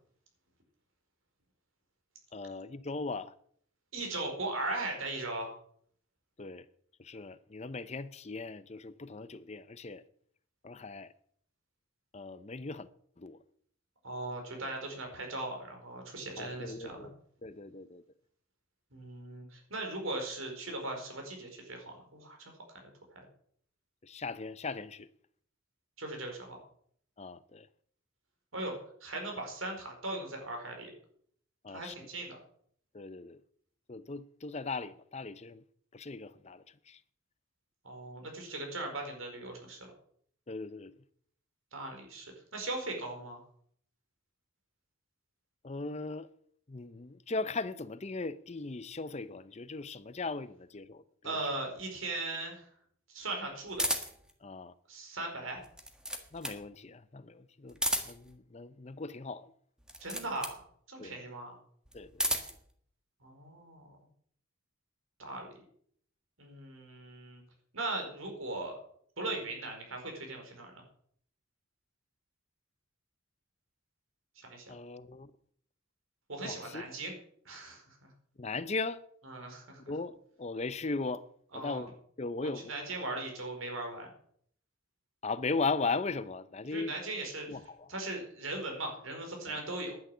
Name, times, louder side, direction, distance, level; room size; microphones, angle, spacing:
voice 1, 2.3-3.3 6.4-6.6 7.0-10.0 10.6-11.1 12.1-12.9 13.2-13.4 16.4-17.1 17.4-18.0 24.0-25.1 27.2-27.7 31.6-31.9 32.9-33.4 33.9-35.6 35.9-37.0 40.5-40.9 45.6-46.3 46.7-51.4 54.4-54.7 56.3-57.8 58.0-59.5 61.0-61.2 61.9-62.4 74.7-75.3 76.4-76.8 78.4-79.0 79.9-81.2 81.5-82.7 85.2-86.9 87.5-87.9, left 3 dB, 35° left, 0.6 m, -38 dB
voice 2, 3.9-5.5 14.0-17.1 18.9-22.5 22.8-22.9 23.1-23.2 26.0-26.6 28.5-28.8 29.0-30.9 31.7-32.4 37.8-39.9 41.7-43.4 51.2-52.7 53.1-53.9 54.9-55.6 60.0-60.6 60.9-61.6 63.2-63.9 65.2-65.5 66.4-67.4 67.7-68.8 69.2-70.8 74.4-74.6 76.3-77.1 77.4-78.0 79.2-79.8 81.5-81.9 82.4-84.1 86.7-87.6 87.9-90.0, right 2 dB, 85° right, 4.8 m, -39 dB
sound 1, 53.7-54.3 55.6-56.6 57.7-58.3 59.8-60.6 61.9-62.6, right 1 dB, 5° right, 1.4 m, -33 dB
11.0 x 9.9 x 7.7 m
head